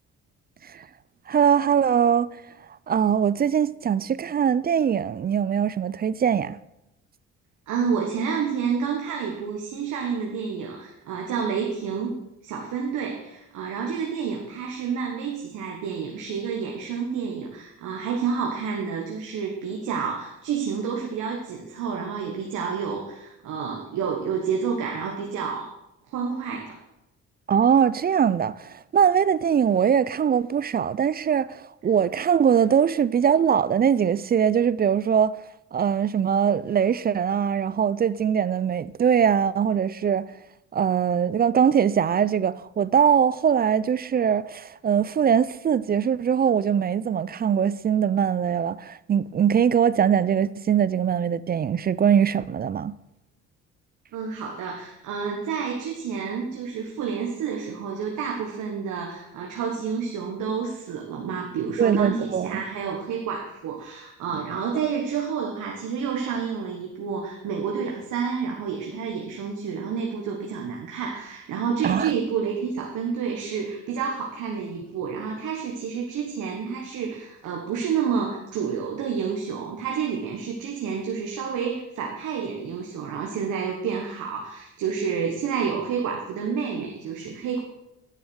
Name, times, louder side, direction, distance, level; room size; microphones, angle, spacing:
voice 1, 1.3-2.3 2.9-6.6 27.5-35.4 35.7-40.3 40.7-52.9 61.8-62.6 71.8-72.1, right 8 dB, 30° right, 0.4 m, -22 dB
voice 2, 7.7-25.7 26.1-26.8 54.1-87.6, right 6 dB, 80° right, 1.4 m, -29 dB
9.9 x 6.8 x 6.3 m
cardioid pair, 90°, 30 cm